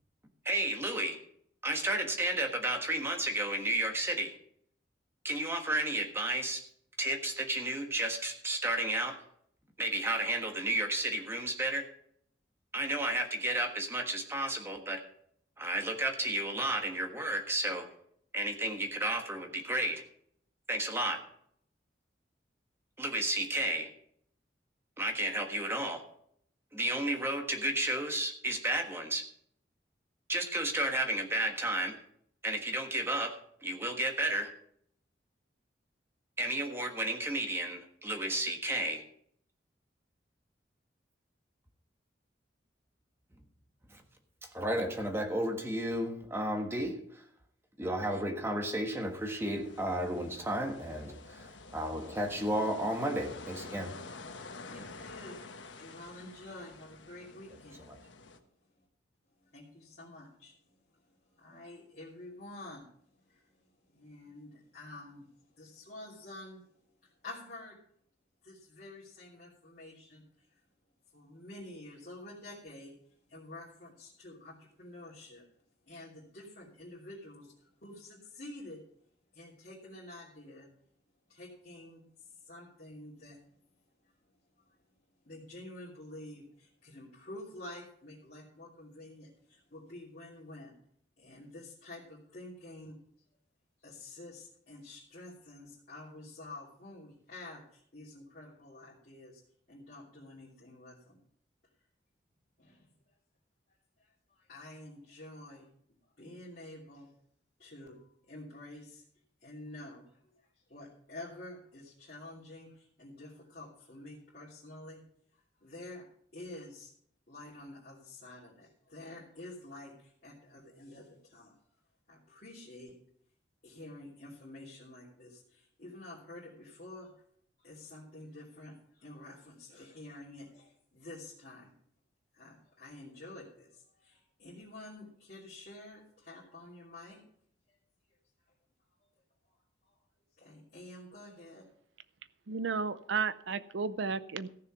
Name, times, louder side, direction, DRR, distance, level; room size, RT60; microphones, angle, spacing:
voice 1, 0.4-1.2 1.6-4.3 5.2-6.6 7.0-9.2 9.8-11.9 12.7-15.0 15.6-17.9 18.3-20.0 20.7-21.2 23.0-23.9 25.0-26.0 26.7-29.3 30.3-31.9 32.4-34.5 36.4-39.0 43.9-44.0 44.5-47.2 47.8-54.0, right 1 dB, 15° right, 3 dB, 1.4 m, -32 dB
sound 1, 49.0-58.4, left 3 dB, 85° left, 1.2 m, -49 dB
voice 2, 54.7-57.9 58.7-58.8 59.4-60.5 60.9-66.6 67.0-67.8 68.4-70.6 71.1-75.5 75.8-78.8 79.3-80.7 81.3-83.4 84.0-84.1 84.7-84.8 85.2-90.8 91.2-93.0 93.8-99.4 99.7-101.2 102.6-102.9 104.0-105.7 106.2-107.1 107.6-109.0 109.4-115.0 115.3-116.0 116.3-116.9 117.3-121.5 122.1-122.9 123.6-127.1 127.6-131.7 132.3-137.2 137.7-137.8 139.5-139.6 139.8-140.0 140.4-141.7, left 1 dB, 50° left, -8 dB, 2.9 m, -49 dB
voice 3, 142.5-144.5, right 5 dB, 80° right, 15 dB, 0.6 m, -33 dB
15.0 x 6.8 x 6.1 m, 0.67 s
head